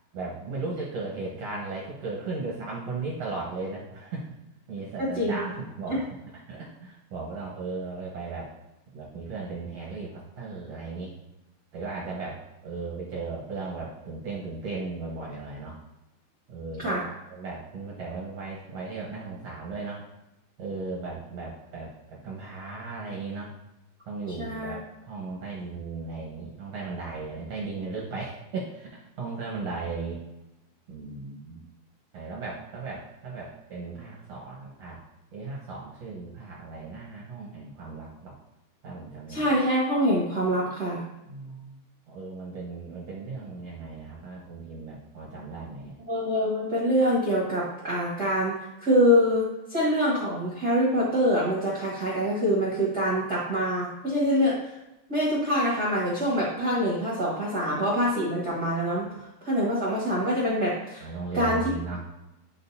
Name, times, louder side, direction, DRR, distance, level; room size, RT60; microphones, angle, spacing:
voice 1, 0.1-4.3 4.7-6.0 6.5-8.5 8.9-11.1 11.7-12.4 12.6-15.8 16.5-20.0 20.6-23.5 24.0-30.2 30.9-31.6 32.1-35.0 35.3-38.3 38.8-39.4 41.3-41.8 42.1-45.9 59.0-59.2 61.0-62.0, right 3 dB, 65° right, -4 dB, 1.7 m, -36 dB
voice 2, 5.0-5.4 5.9-6.0 16.8-17.0 24.4-24.7 39.3-41.0 46.1-48.5 48.8-54.7 55.1-59.1 59.4-61.1 61.3-61.7, equal, 45° right, -7 dB, 1.2 m, -25 dB
12.0 x 4.2 x 2.9 m, 0.95 s
omnidirectional pair, 4.8 m